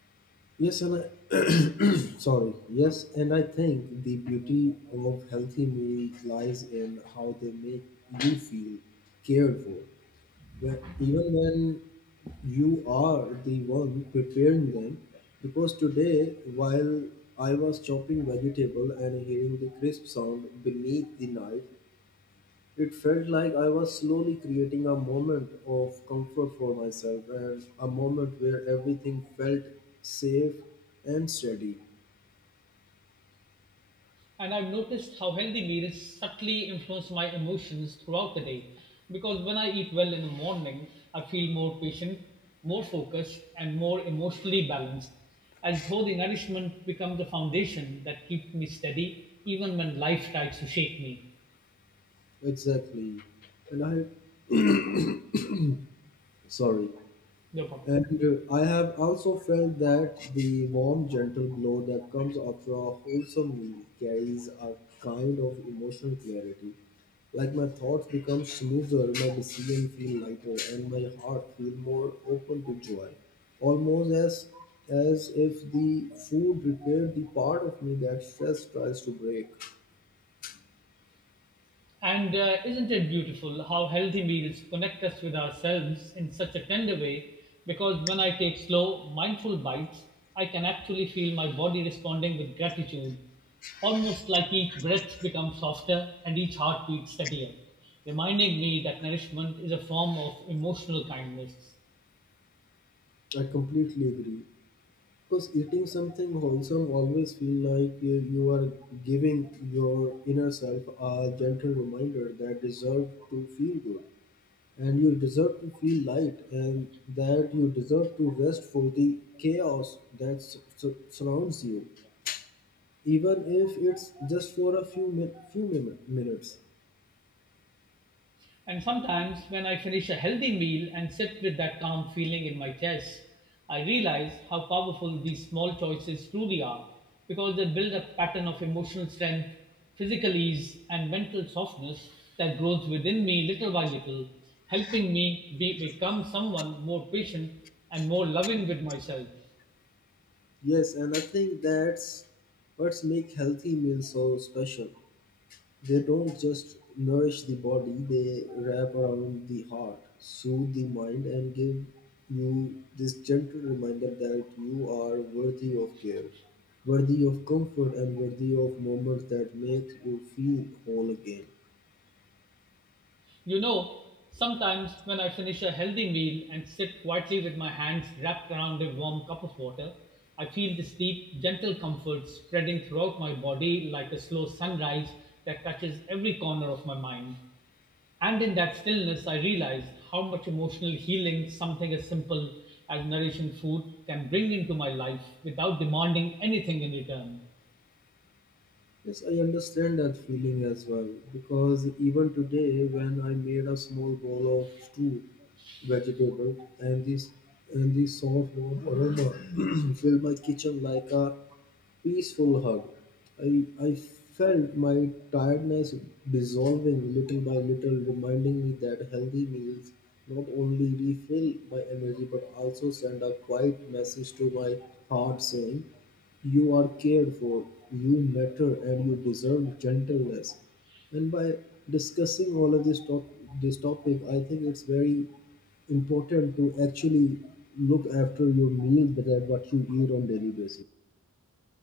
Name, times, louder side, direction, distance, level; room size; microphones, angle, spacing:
voice 1, 0.6-7.8 8.1-8.8 9.2-9.9 10.6-11.8 12.4-15.0 15.4-17.1 17.4-21.6 22.8-29.6 30.0-30.6 31.0-31.8 45.8-45.9 52.4-53.2 53.7-54.1 54.5-55.8 56.5-56.9 57.9-64.8 65.0-66.7 67.3-73.1 73.6-74.4 74.9-79.7 80.4-80.6 93.6-94.1 103.3-104.4 105.3-114.0 114.8-121.9 122.3-122.4 123.0-126.6 144.9-145.0 148.0-148.1 150.6-152.2 152.8-154.9 155.8-156.7 156.9-161.9 162.3-166.3 166.8-171.4 199.0-204.7 205.0-205.2 205.8-207.3 207.7-211.4 212.0-212.9 213.4-214.0 214.4-219.8 220.3-224.8 225.1-225.8 226.4-230.5 231.1-231.6 231.9-235.3 235.9-237.4 237.7-240.8, left 3 dB, 40° left, 0.5 m, -28 dB
voice 2, 10.5-11.0 12.3-12.4 34.4-40.9 41.1-42.2 42.6-45.1 45.6-49.1 49.5-51.2 57.5-57.8 82.0-87.2 87.7-90.0 90.4-93.2 93.8-97.5 98.1-101.5 123.9-124.0 125.3-125.5 128.7-133.2 133.7-136.8 137.3-139.4 140.0-144.3 144.7-147.5 147.9-149.3 173.5-173.9 174.3-179.9 180.4-185.1 185.5-187.4 188.2-193.8 194.1-197.4 205.6-205.9, right 1 dB, 20° right, 0.9 m, -31 dB
29.0 x 13.5 x 2.6 m
head